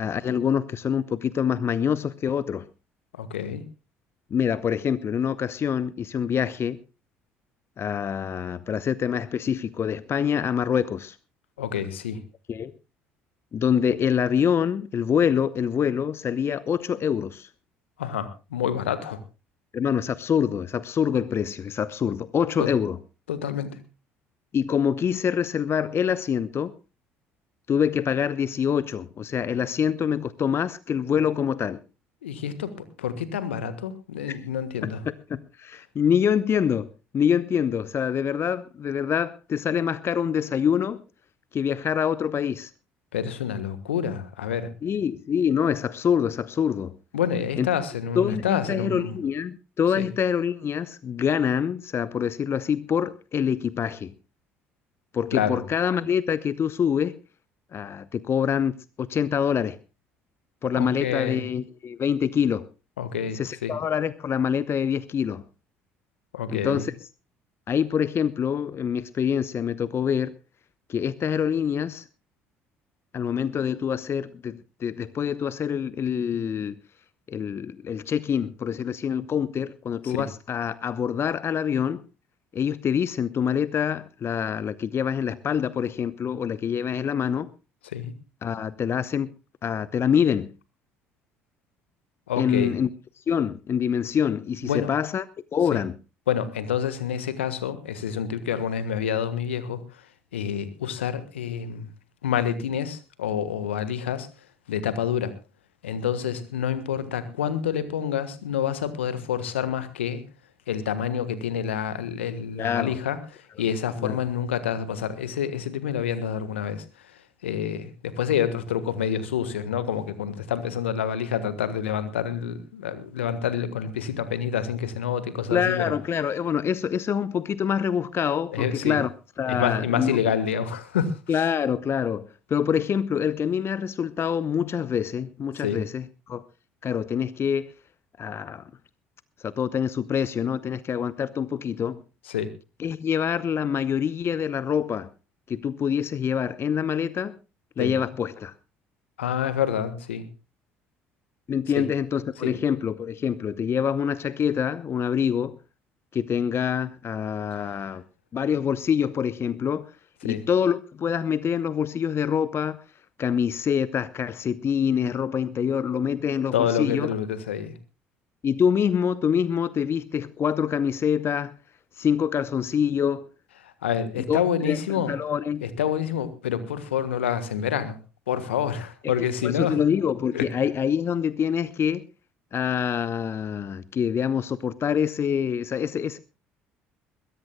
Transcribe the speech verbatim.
Hay algunos que son un poquito más mañosos que otros. Ok. Mira, por ejemplo, en una ocasión hice un viaje, a, para hacerte más específico, de España a Marruecos, Ok, sí. ¿ok? Donde el avión, el vuelo, el vuelo salía ocho euros. Ajá, muy barato. Hermano, es absurdo, es absurdo el precio, es absurdo. ocho To- euros. Totalmente. Y como quise reservar el asiento, tuve que pagar dieciocho. O sea, el asiento me costó más que el vuelo como tal. ¿Y esto por, por qué tan barato? Eh, no entiendo. Y ni yo entiendo, ni yo entiendo. O sea, de verdad, de verdad, te sale más caro un desayuno que viajar a otro país. Pero es una locura. A ver, Sí, sí, no, es absurdo, es absurdo. bueno, estás Entonces, en un, todas estás estas en un, aerolíneas, todas sí. estas aerolíneas ganan, o sea, por decirlo así, por el equipaje. Porque por Claro. cada maleta que tú subes, ah, te cobran ochenta dólares por la Ok, maleta de veinte kilos, ok, sesenta sí. dólares por la maleta de diez kilos. Ok, Entonces, ahí, por ejemplo, en mi experiencia me tocó ver que estas aerolíneas, al momento de tú hacer, de- de- después de tú hacer el, el, el- el check-in, por decirlo así, en el counter, cuando tú vas sí. a abordar al avión, ellos te dicen tu maleta, la, la que llevas en la espalda, por ejemplo, o la que llevas en la mano, Sí. ah, te la hacen, ah, te la miden Ok. en, en dimensión, en dimensión, y si se Bueno, pasa, te sí. cobran. Bueno, entonces en ese caso, ese es un tip que alguna vez me había dado mi viejo, eh, usar eh, maletines o, o valijas de tapa dura. Entonces, no importa cuánto le pongas, no vas a poder forzar más que el tamaño que tiene la, el- la Claro, valija y de esa forma claro. nunca te vas a pasar. Ese, ese tip me lo habían dado alguna vez. Eh, después hay otros trucos medio sucios, ¿no? Como que cuando te está empezando la valija, tratar de levantar el, levantar el- con el piecito a penita sin que se note y cosas así, pero Claro, claro. Eh, bueno, eso, eso es un poquito más rebuscado, eh, porque claro, sí, o es más, es sea, más no, ilegal, digamos. claro, claro. Pero por ejemplo, el que a mí me ha resultado muchas veces, muchas Sí, veces, co- claro, tienes que, ah, o sea, todo tiene su precio, ¿no? Tienes que aguantarte un poquito. sí, Es llevar la mayoría de la ropa que tú pudieses llevar en la maleta, la sí. llevas puesta. Ah, es verdad, sí, ¿Me entiendes? sí, Entonces, por sí, ejemplo, por ejemplo, te llevas una chaqueta, un abrigo que tenga ah, varios bolsillos, por ejemplo, y sí. todo lo que puedas meter en los bolsillos de ropa, camisetas, calcetines, ropa interior, lo metes en los Todo lo que te bolsillos lo metes ahí. y tú mismo, tú mismo te vistes cuatro camisetas, cinco calzoncillos, A ver, está dos, tres buenísimo, pantalones. está buenísimo, pero por favor no lo hagas en verano, por favor, Es porque que si por eso no... te lo digo, porque ahí, ahí es donde tienes que, ah, que digamos, soportar ese, esa- ese, ese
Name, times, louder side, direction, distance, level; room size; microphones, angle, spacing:
voice 1, 0.0-2.7 4.3-6.8 7.8-11.2 12.5-12.7 13.5-17.5 19.7-23.0 24.5-26.7 27.7-31.8 34.3-34.4 34.8-41.0 41.5-42.7 44.8-46.9 47.6-47.7 48.2-54.1 55.1-57.2 57.7-59.8 60.6-62.7 63.3-65.4 66.5-66.9 67.7-70.3 70.9-72.0 73.1-76.8 77.3-82.0 82.5-87.5 88.4-89.3 89.6-90.5 92.4-92.9 93.3-95.2 95.5-95.9 112.5-113.0 114.0-114.2 125.5-129.1 129.4-130.2 131.3-136.4 136.8-137.7 138.2-138.6 139.4-142.0 142.8-145.1 145.5-147.4 147.8-148.5 151.5-155.6 156.1-158.0 158.3-159.9 160.2-162.8 163.2-167.1 168.4-171.5 172.0-173.3 174.3-175.6 179.4-182.1 182.5-186.2, left 8 dB, 40° left, 0.8 m, -25 dB
voice 2, 3.1-3.6 11.6-12.2 18.0-19.2 22.6-22.7 23.3-23.8 32.2-35.0 43.1-44.7 47.1-49.2 50.0-50.1 55.3-55.6 60.8-61.4 63.0-63.8 66.3-66.9 80.0-80.3 87.9-88.1 92.3-92.7 94.6-94.9 95.7-95.8 96.3-100.1 100.3-101.9 102.2-104.3 104.7-105.3 105.8-110.2 110.7-125.9 128.5-129.0 129.5-131.4 135.6-135.8 142.3-142.5 147.8-147.9 149.2-150.3 151.7-151.9 152.4-152.5 160.2-160.4 166.5-167.8 173.6-175.1 175.6-178.0 178.3-179.8 180.3-180.5, left 8 dB, 80° left, 1.5 m, -28 dB
22.0 x 17.0 x 2.3 m
figure-of-eight pair, 55°, 6 cm